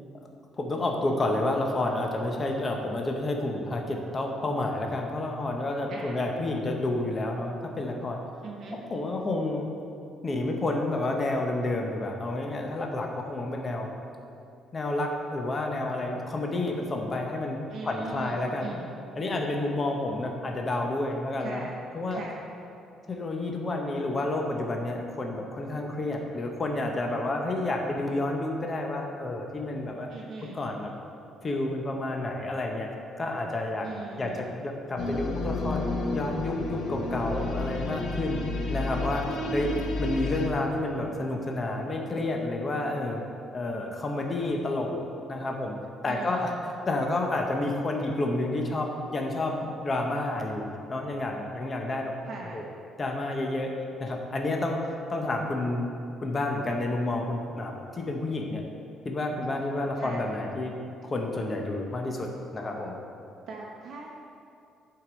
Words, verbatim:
ผมต้องออกตัวก่อนเลยว่าละครอาจจะไม่ใช่ เอ่อ ผมอาจจะไม่ใช่กลุ่ม ทาร์เก็ต เต้า เป้าหมายแล้วกัน เพราะละครก็จะ อส่วนใหญ่า ผู้หญิงจะดูอยู่แล้วเนาะ ถ้าเป็นละคร อือฮึ ก็ผมว่าก็คงหนีไม่พ้นแบบว่าแนวเดิม ๆ ดีกว่า เอาง่าย ๆ ถ้าหลัก ๆ ก็คงเป็นแนว แนวรัก หรือว่าแนวอะไรคอเมดีผสมไปให้มันอืผ่อนคลายแล้วกัน ม อันนี้อาจจะเป็นมุมมองผมนะ อาจจะเดาด้วยแล้วกันค่นะ ะ เพราะว่าค่ะ เทคโนโลยีทุกวันนี้ หรือว่าโลกปัจจุบันเนี้ย คนแบบค่อนข้างเครียด หรือคนอยากจะแบบว่า เฮ้ย อยากไปดูย้อนยุคก็ได้ว่า เอ่อ ที่มันแบบว่าอืเมื่ออ ๆ ก่อนแบบฟีลมันประมาณไหน อะไรเงี้ย ก็อาจจะอยาอก อยากจะ ืม ย กลับไปดูพวกละครย้อนยุค ยุคเก่า ๆ อะไรมากขึ้นนะครับว่า เฮ้ย มันมีเรื่องราวที่มันแบบสนุกสนานไม่เครียด หรือว่า เอ่อ เอ่อ คอเมดีตลกนะครับผม แต่ก็ แต่ก็อาจจะมีคนอีกกลุ่มหนึ่งที่ชอบ ยังชอบ drama อยู่เนาะ ยังอยาก ยังอยากได้แบบ ค่โอ้โฮ ะ drama เยอะ ๆ นะครับ อันเนี้ยต้อง ต้องถามคุณ คุณบ้านเหมือนกันในมุมมองคุณ อ่า ที่เป็นผู้หญิงเนี่ย คิดว่า คุณบ้านคิดว่าละคค่รแบบไหนะ ที่คนส่วนใหญ่ดูมากที่สุดนะครับผม? แต่ถ้า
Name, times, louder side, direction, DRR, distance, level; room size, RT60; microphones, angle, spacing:
voice 1, 0.6-8.2 8.7-9.7 10.2-13.9 14.7-17.6 17.8-18.7 19.2-21.6 21.9-22.2 23.1-30.1 30.5-30.9 31.4-33.9 34.2-35.8 36.1-38.4 38.7-39.7 40.0-43.2 43.5-44.9 45.3-45.8 46.0-46.6 46.9-52.1 52.5-52.7 53.0-53.7 54.0-55.9 56.2-58.6 59.0-60.7 61.0-63.0, left 2 dB, 25° left, 2 dB, 0.8 m, -30 dB
voice 2, 8.4-8.8 17.7-18.9 21.4-21.8 22.1-22.4 30.1-30.6 33.8-34.4 46.0-46.6 52.3-52.7 60.0-60.3 63.5-64.1, right 3 dB, 50° right, -2 dB, 0.8 m, -40 dB
sound 1, 35.0-40.5, left 2 dB, 65° left, 0.9 m, -31 dB
10.5 x 4.7 x 5.1 m, 2.6 s
cardioid pair, 165°, 0 cm